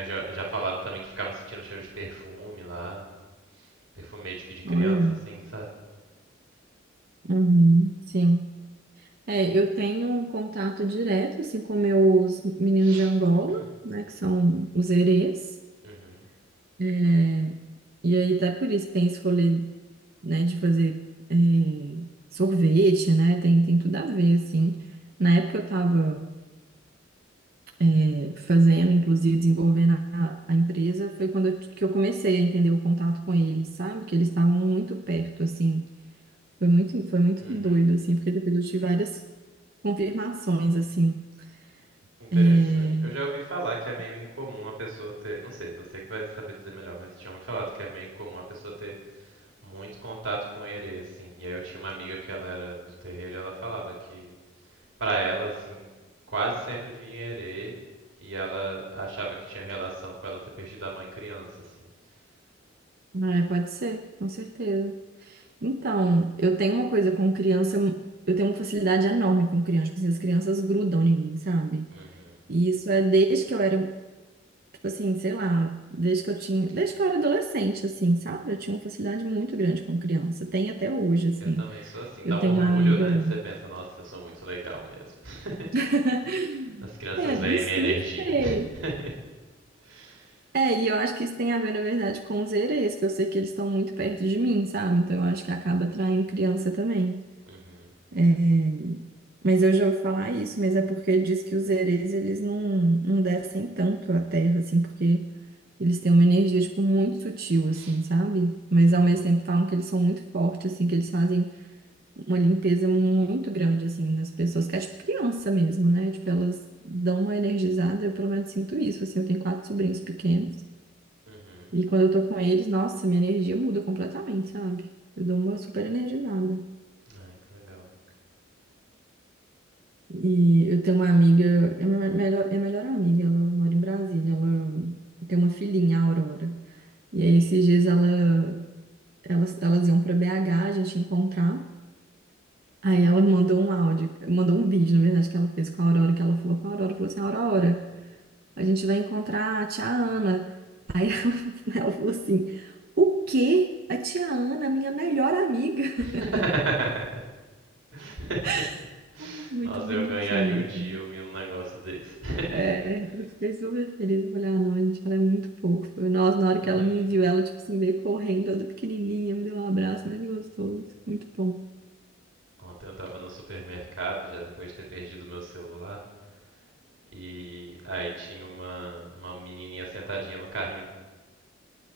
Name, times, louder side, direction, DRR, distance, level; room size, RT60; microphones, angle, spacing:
voice 1, 0.0-3.0 3.6-3.7 3.9-5.0 5.2-5.7 12.8-13.1 13.5-13.7 15.8-16.2 37.4-37.8 42.2-49.4 49.6-54.3 55.0-55.9 56.3-57.8 58.2-61.7 71.9-72.3 81.4-83.2 83.4-85.7 86.8-89.2 89.8-90.3 97.5-97.9 107.7-107.9 121.3-121.7 127.1-127.8 156.0-157.2 157.9-158.5 159.1-162.6 166.8-166.9 172.6-176.0 177.1-180.8, right 3 dB, 80° right, -2 dB, 3.1 m, -34 dB
voice 2, 4.6-5.3 7.2-8.5 9.3-15.5 16.8-17.6 18.0-19.8 20.2-24.9 25.2-26.3 27.8-35.9 36.6-39.2 39.8-41.3 42.3-43.2 63.1-65.0 65.2-68.0 68.3-71.9 72.5-73.9 74.8-83.4 85.7-86.9 87.2-88.7 90.5-97.2 98.1-99.1 99.4-105.3 105.8-111.6 112.2-116.6 116.8-120.6 121.7-124.9 125.2-126.6 130.1-136.8 137.1-138.7 139.2-141.7 142.8-147.9 148.6-150.5 150.9-156.4 158.4-158.7 159.2-161.0 162.5-171.7, right 2 dB, 50° right, 4 dB, 0.7 m, -24 dB
26.5 x 9.8 x 4.4 m, 1.2 s
head